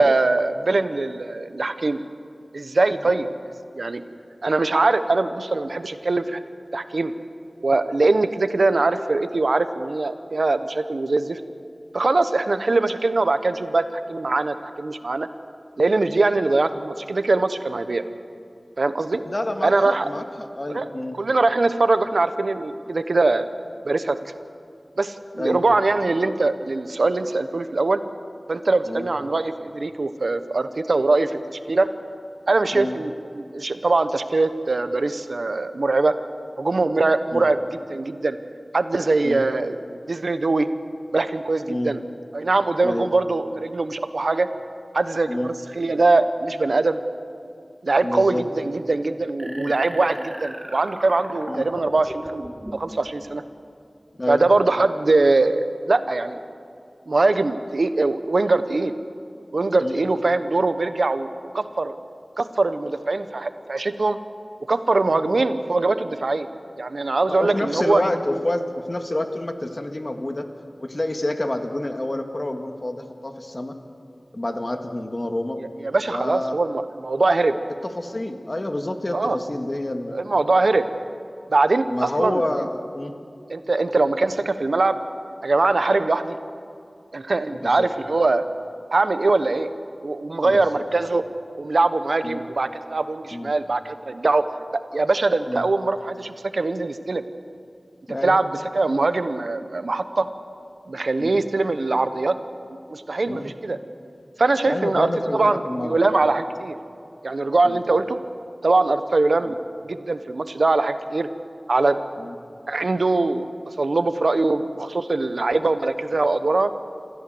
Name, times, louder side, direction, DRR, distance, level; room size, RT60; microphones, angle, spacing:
voice 1, 0.0-2.0 2.5-3.3 3.7-4.0 4.4-6.4 6.7-7.1 7.6-11.4 11.9-15.3 15.8-18.0 18.8-19.2 19.6-20.1 20.7-20.9 21.2-23.5 23.9-24.2 25.0-28.0 28.5-31.9 32.5-36.1 36.6-38.4 38.7-39.8 40.1-40.7 41.1-42.0 42.3-44.5 44.9-47.0 47.8-52.4 52.7-53.4 54.3-56.4 57.1-58.9 59.5-61.3 61.5-62.0 62.4-64.2 64.7-66.5 66.8-68.0 75.6-77.5 79.1-79.4 80.1-80.9 81.5-82.7 83.5-85.0 85.4-86.3 87.1-88.5 88.9-89.7 90.0-91.2 91.6-94.4 94.7-97.2 98.2-100.3 100.9-102.4 102.9-103.8 104.4-106.8 107.2-108.2 108.6-109.6 109.8-111.3 111.7-112.0 112.7-113.5 113.8-116.7, right 3 dB, 85° right, 10 dB, 1.0 m, -22 dB
voice 2, 19.2-21.2 25.4-25.6 28.9-29.1 32.7-33.0 37.3-37.4 39.2-39.4 41.7-41.9 42.8-43.1 45.3-45.5 48.0-48.4 49.5-49.7 51.5-51.7 54.2-54.4 59.8-60.0 65.2-65.3 67.3-70.5 70.8-73.7 74.3-75.6 76.1-76.6 77.8-80.2 81.9-83.1 87.5-87.9 90.4-90.6 92.2-92.4 93.3-93.5 95.5-95.6 98.1-98.4 101.2-101.4 103.3-103.5 104.7-106.0 107.6-107.8 109.5-109.6 112.2-112.3, left 1 dB, 45° left, 5 dB, 1.9 m, -28 dB
sound 1, 49.4-52.9, right 1 dB, 20° right, 2.5 m, -37 dB
27.0 x 14.5 x 7.8 m, 2.4 s
wide cardioid pair, 45°, 0 cm